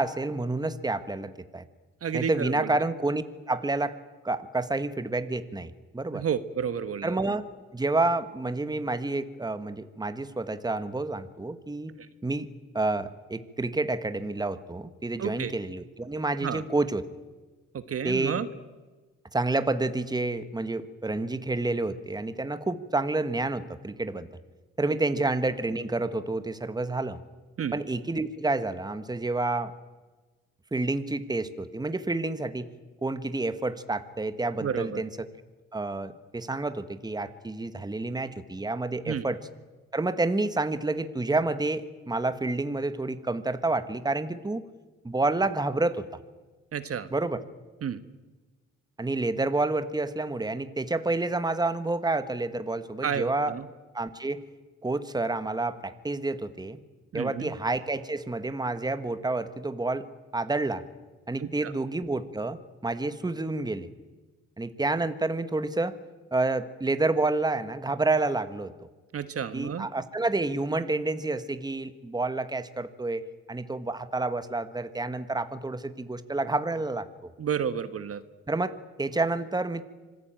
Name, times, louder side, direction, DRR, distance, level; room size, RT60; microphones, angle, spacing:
voice 1, 0.0-1.6 2.1-3.9 4.2-6.2 7.0-7.4 7.7-11.9 12.2-12.5 12.7-17.1 18.0-18.4 19.3-24.3 24.8-27.2 27.7-29.7 30.7-32.7 33.0-35.1 35.7-39.4 39.9-44.6 45.0-46.0 47.1-47.4 49.0-53.5 53.9-54.4 54.8-56.8 57.1-60.0 60.3-60.8 61.3-63.9 64.6-66.0 66.3-68.7 69.5-77.3 78.5-79.8, right 2 dB, 15° right, 11 dB, 1.5 m, -29 dB
voice 2, 2.0-2.8 6.1-7.2 15.2-15.5 16.4-16.6 17.9-18.5 27.6-27.8 34.6-35.0 39.1-39.3 46.7-47.1 47.8-48.0 53.0-53.7 57.1-57.5 61.4-61.7 69.1-69.9 77.4-78.2, right 8 dB, 50° right, 12 dB, 1.3 m, -31 dB
26.0 x 20.0 x 9.0 m, 1.3 s
cardioid pair, 90°, 30 cm